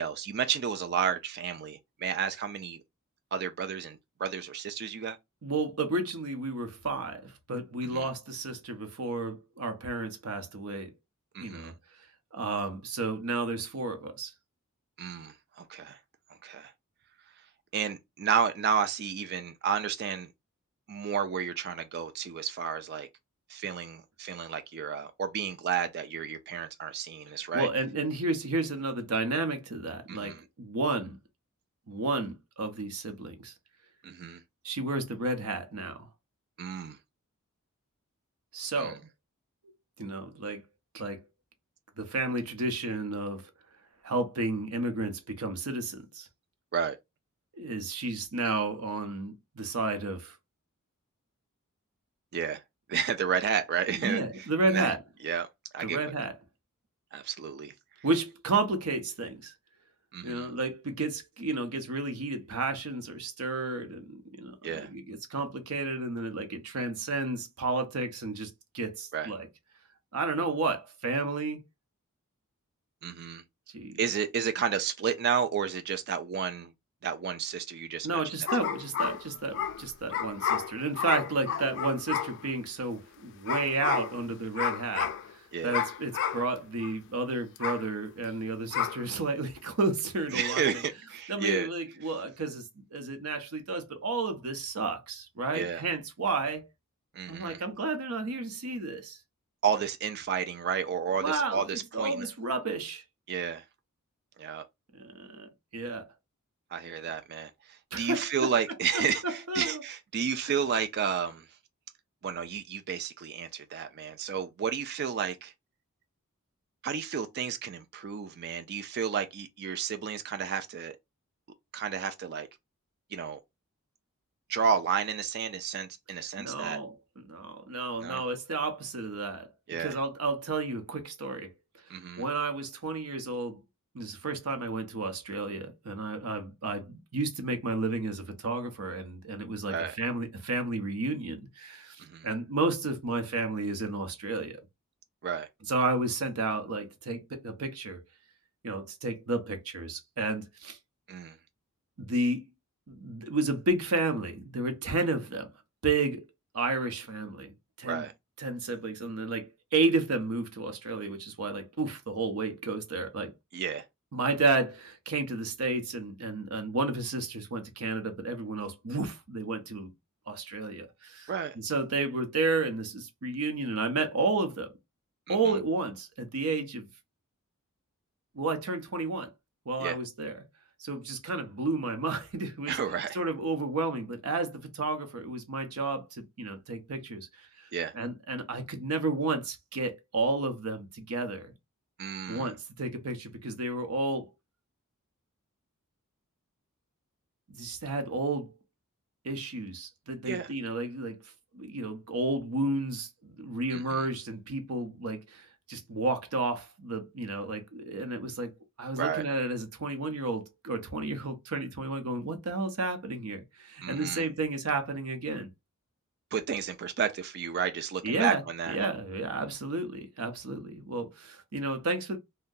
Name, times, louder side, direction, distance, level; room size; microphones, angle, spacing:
voice 1, 0.0-2.8 3.3-5.2 7.8-8.1 11.3-11.7 15.0-16.0 16.4-16.7 17.7-20.3 20.9-23.1 23.5-27.7 30.1-30.4 34.0-34.4 36.6-37.0 38.8-38.9 46.7-47.0 52.3-52.6 52.9-54.2 54.7-54.9 55.2-55.5 55.7-56.1 57.1-57.7 60.1-60.5 64.6-64.9 69.1-69.3 73.0-73.4 74.0-76.7 77.0-78.2 85.5-85.8 90.3-91.7 95.5-95.8 97.2-97.6 99.6-102.3 103.3-103.6 104.4-104.6 106.7-107.5 108.0-111.4 112.2-115.5 116.8-120.9 121.7-122.5 123.1-123.4 124.5-126.8 128.0-128.2 129.7-129.9 131.9-132.2 139.7-139.9 142.0-142.3 145.2-145.5 151.1-151.3 157.8-158.1 163.5-163.8 171.3-171.5 175.3-175.4 179.8-180.0 182.7-183.2 187.7-187.9 192.0-192.5 200.3-200.5 203.7-204.0 209.0-209.2 213.8-214.2 216.3-218.8, right 7 dB, 50° right, 0.4 m, -31 dB
voice 2, 5.4-10.9 11.4-11.7 12.3-14.3 27.5-31.2 31.9-33.5 34.6-36.1 38.5-39.0 40.0-40.6 40.9-41.2 42.0-43.5 44.0-46.3 47.5-50.3 53.9-55.0 55.8-56.3 58.0-59.5 60.2-69.5 70.1-71.6 73.7-74.0 78.0-85.4 85.6-90.8 91.3-92.6 92.9-96.7 97.3-99.2 101.2-103.0 104.9-106.1 107.9-108.5 108.9-109.8 110.4-110.5 126.4-129.5 129.8-131.5 132.2-133.6 133.9-144.6 145.7-148.0 148.6-150.8 152.0-152.4 152.9-155.5 155.8-156.3 156.5-158.1 158.4-163.3 164.1-169.9 170.3-174.7 175.3-176.9 178.3-179.3 179.7-180.4 180.8-182.8 183.1-187.3 187.6-187.7 187.9-191.5 192.3-194.3 197.5-198.5 199.2-201.2 201.5-208.5 208.8-215.5 218.0-222.2, right 3 dB, 90° right, 0.8 m, -32 dB
sound 1, 78.5-82.7 83.5-84.2 84.6-85.3 85.7-86.5 86.8-86.9 87.6-87.9 88.7-89.1, left 8 dB, 55° left, 0.3 m, -31 dB
2.6 x 2.2 x 3.7 m
head